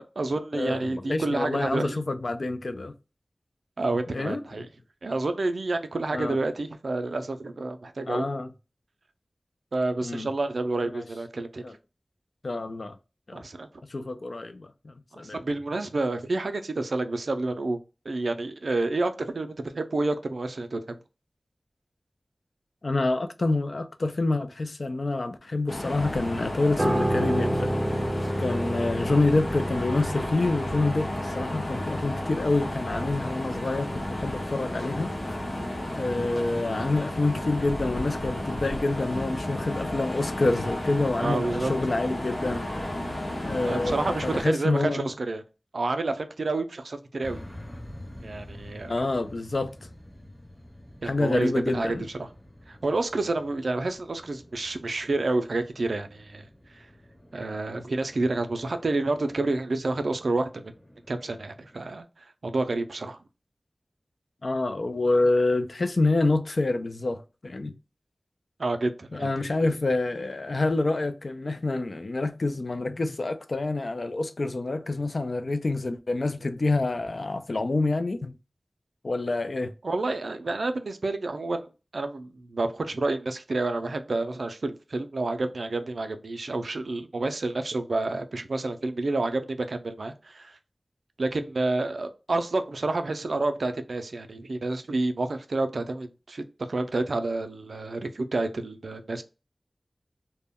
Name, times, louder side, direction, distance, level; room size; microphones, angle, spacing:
voice 1, 0.0-2.0 3.8-4.7 5.0-8.3 9.7-11.6 13.3-13.7 15.1-17.8 18.1-21.0 41.2-41.7 43.6-45.4 45.7-47.4 48.2-49.0 51.0-51.9 52.2-52.3 52.7-56.5 56.7-56.9 57.3-60.7 61.1-63.2 68.6-69.4 79.8-81.7 81.9-90.6 91.2-96.4 96.7-99.2, right 2 dB, 90° right, 0.3 m, -29 dB
voice 2, 0.5-2.9 4.1-4.4 6.1-6.4 8.1-8.5 10.0-10.3 10.9-11.0 11.6-11.7 12.4-12.9 13.3-13.4 13.9-15.4 22.8-27.7 28.4-35.4 35.9-42.7 43.4-45.1 48.9-49.7 51.0-52.0 64.4-67.7 69.1-78.3 79.0-79.7, left 2 dB, 70° left, 0.3 m, -27 dB
sound 1, 25.7-44.4, left 1 dB, 90° left, 0.8 m, -33 dB
Piano, 26.8-36.2 36.4-36.7, right 1 dB, 25° right, 0.5 m, -31 dB
sound 2, 47.2-62.0, left 1 dB, 15° left, 1.1 m, -48 dB
2.2 x 2.1 x 3.4 m
wide cardioid pair, 60°, 0 cm